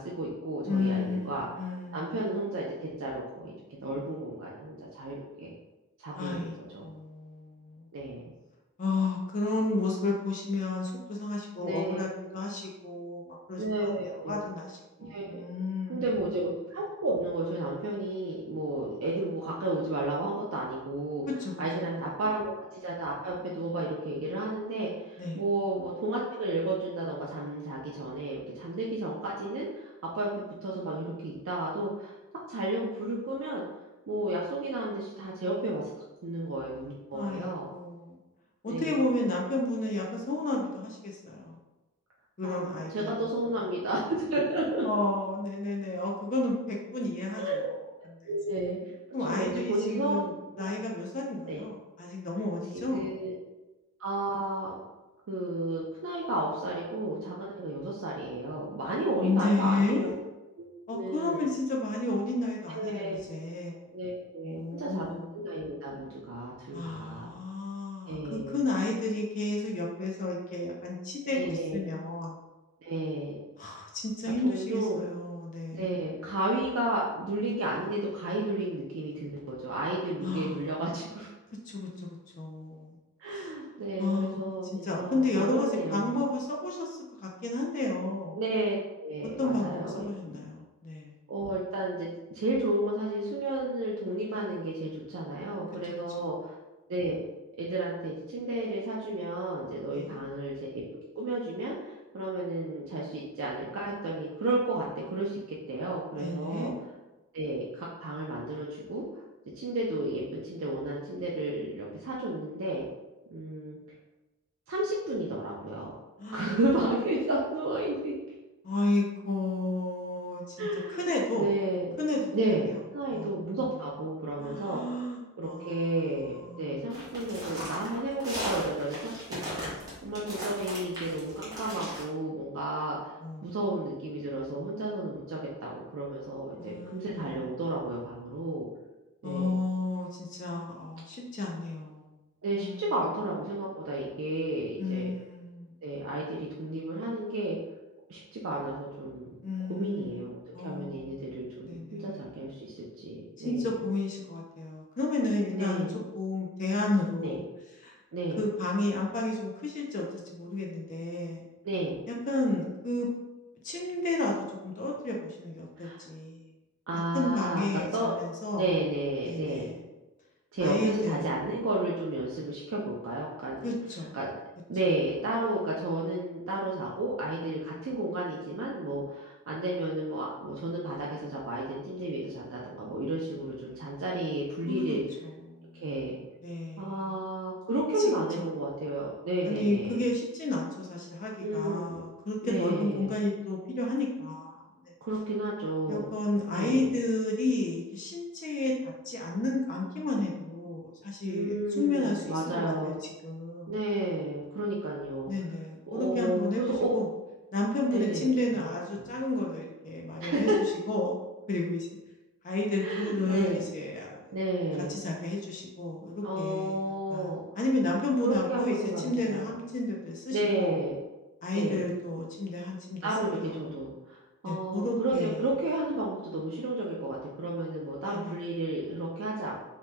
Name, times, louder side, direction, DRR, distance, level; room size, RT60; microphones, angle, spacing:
voice 1, 0.0-1.5 1.9-5.5 6.0-6.8 7.9-8.3 11.6-12.0 13.6-14.4 15.0-15.4 15.9-21.2 21.6-32.2 32.5-33.6 34.1-35.8 36.2-37.7 38.7-39.0 42.4-44.9 47.4-47.7 48.3-48.8 49.2-50.7 51.5-51.6 52.7-53.3 54.0-54.7 55.3-60.1 60.6-61.4 62.7-63.3 63.9-65.1 65.3-67.3 68.1-68.6 71.3-71.8 72.8-73.3 74.4-75.0 75.7-81.3 83.2-86.1 88.3-90.1 91.3-96.6 96.9-97.2 97.6-100.8 101.2-105.4 105.7-106.7 107.3-109.0 109.5-112.8 113.3-113.8 114.7-115.9 116.3-118.3 120.6-121.0 121.3-122.0 122.3-124.8 125.4-129.4 129.7-133.1 133.4-138.7 139.2-139.5 142.4-145.1 145.8-147.6 148.1-149.3 149.7-153.8 155.5-155.9 157.2-157.4 158.1-158.4 161.6-161.9 165.8-166.0 166.9-167.7 167.9-168.1 168.5-169.7 170.5-173.6 174.1-174.3 174.7-185.0 185.7-186.2 186.8-190.0 191.4-192.0 192.4-193.1 195.0-196.1 196.5-196.9 201.2-202.9 203.7-205.3 205.9-206.9 207.9-208.6 209.0-209.1 210.2-210.6 212.8-213.7 214.3-214.9 216.2-217.4 218.2-219.5 220.3-221.0 221.5-221.8 223.0-224.2 224.4-229.6, right 1 dB, 60° right, -4 dB, 0.4 m, -32 dB
voice 2, 0.6-2.3 6.1-7.9 8.8-16.0 21.3-21.5 21.8-22.0 25.2-25.4 37.1-38.2 38.6-41.6 42.4-43.3 44.8-47.8 48.0-48.1 49.1-50.3 50.6-53.0 59.1-60.1 60.9-63.8 64.4-65.4 66.7-72.4 73.6-76.2 80.2-80.8 81.7-82.1 82.4-83.0 83.3-83.5 84.0-84.6 84.8-88.4 89.4-91.1 95.8-96.3 99.9-100.2 106.1-106.8 116.2-116.6 118.6-121.5 122.0-122.3 122.7-122.8 123.1-123.7 124.4-126.9 133.2-133.6 136.6-137.5 139.2-142.1 142.5-143.0 144.8-145.7 149.4-151.3 151.6-152.3 153.4-155.9 156.1-157.5 157.8-157.9 158.4-161.4 162.1-163.1 163.6-166.4 167.1-168.7 169.2-169.8 170.6-171.3 173.6-174.1 184.7-185.0 185.2-185.8 186.4-187.2 188.4-188.5 189.4-194.9 195.9-202.9 203.2-203.8 205.3-207.1 207.5-210.5 210.9-211.2 211.5-211.9 212.4-214.2 214.9-216.8 217.1-220.8 221.4-223.7 224.4-225.4 228.0-228.4, left 2 dB, 35° left, -1 dB, 0.3 m, -32 dB
sound 1, 126.9-132.0, equal, 15° right, 0.7 m, -38 dB
2.8 x 2.2 x 3.2 m, 1.0 s
head